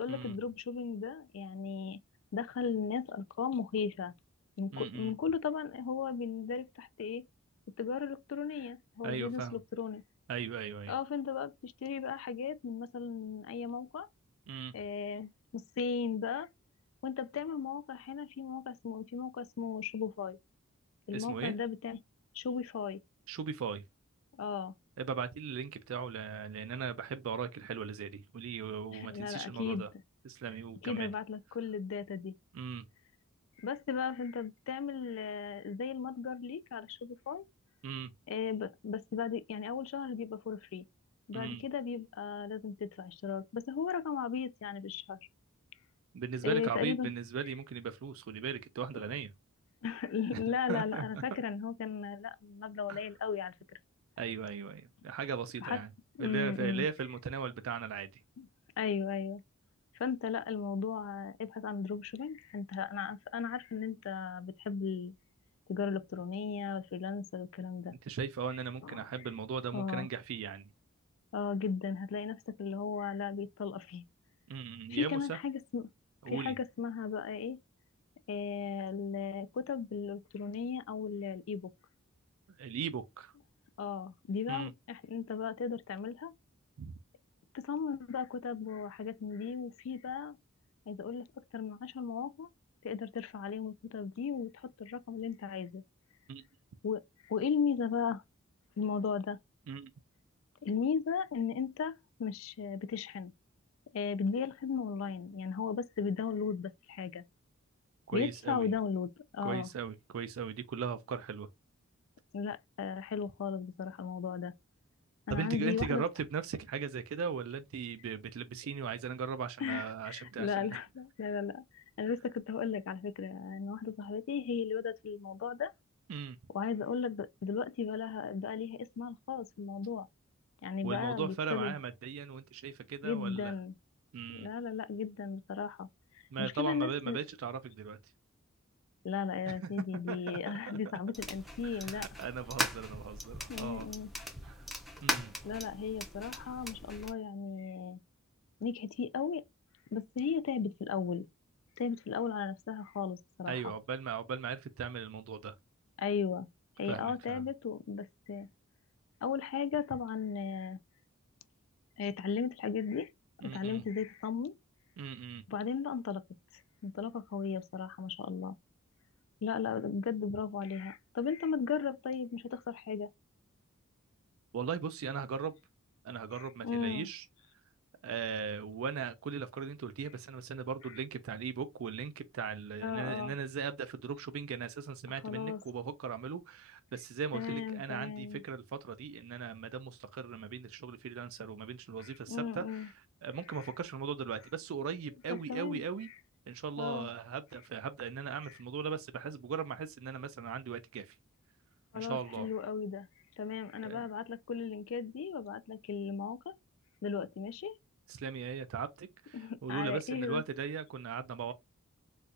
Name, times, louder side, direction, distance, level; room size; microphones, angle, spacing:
voice 1, 0.0-2.0 2.3-4.1 4.6-7.3 7.8-10.0 10.9-14.1 14.7-16.5 17.0-20.4 21.1-22.0 22.3-23.0 24.3-24.7 28.9-29.8 30.8-32.3 33.6-37.4 38.3-40.8 41.3-45.2 46.4-47.1 49.8-53.5 55.6-55.8 56.2-56.9 58.4-58.5 58.8-59.4 60.0-65.1 65.7-67.9 68.8-69.0 69.7-70.1 71.3-74.0 74.9-75.9 76.3-77.6 78.3-81.7 83.8-86.3 87.5-90.4 90.9-91.3 91.5-92.5 92.8-95.8 96.8-97.0 97.3-98.2 98.8-99.4 100.6-103.3 103.9-107.2 108.1-109.7 112.3-114.5 115.3-116.1 119.6-125.7 126.5-130.1 130.6-131.7 133.0-133.7 134.3-135.9 136.4-137.2 139.0-142.1 143.5-144.1 145.4-148.0 148.6-149.4 149.9-151.3 151.8-153.6 156.0-156.5 156.8-158.5 159.2-160.8 162.0-163.1 163.4-164.6 165.5-166.2 166.8-168.5 169.4-173.1 176.3-177.1 182.8-183.3 185.2-185.6 187.3-188.4 192.0-192.9 193.5-193.6 195.3-195.8 196.8-197.1 201.9-203.1 203.4-206.5 207.0-207.7 209.3-210.4, left 6 dB, 65° left, 0.3 m, -36 dB
voice 2, 4.7-5.1 9.0-9.6 10.3-10.9 14.5-14.7 21.1-21.6 23.3-23.8 25.0-29.9 30.2-31.1 32.5-32.9 37.8-38.1 41.3-41.6 46.1-49.3 50.3-50.4 50.7-51.2 52.9-53.0 54.2-55.9 56.2-58.2 68.0-70.7 74.5-75.4 76.2-76.5 82.6-83.3 84.5-84.7 86.8-86.9 96.3-96.4 99.7-99.9 108.1-108.7 109.4-111.5 115.3-120.8 126.1-126.4 130.8-133.5 134.1-134.5 136.3-138.0 139.5-140.4 140.7-140.8 141.7-143.9 144.5-144.6 145.0-145.3 153.5-155.6 156.9-157.4 163.4-163.8 165.0-165.4 174.5-175.5 176.0-177.2 178.0-192.6 193.2-196.1 196.5-201.2 201.9-202.5 203.8-204.1 208.1-211.5, right 6 dB, 75° right, 0.4 m, -38 dB
sound 1, 141.1-147.1, left 1 dB, ahead, 0.5 m, -40 dB
4.1 x 2.3 x 2.5 m
head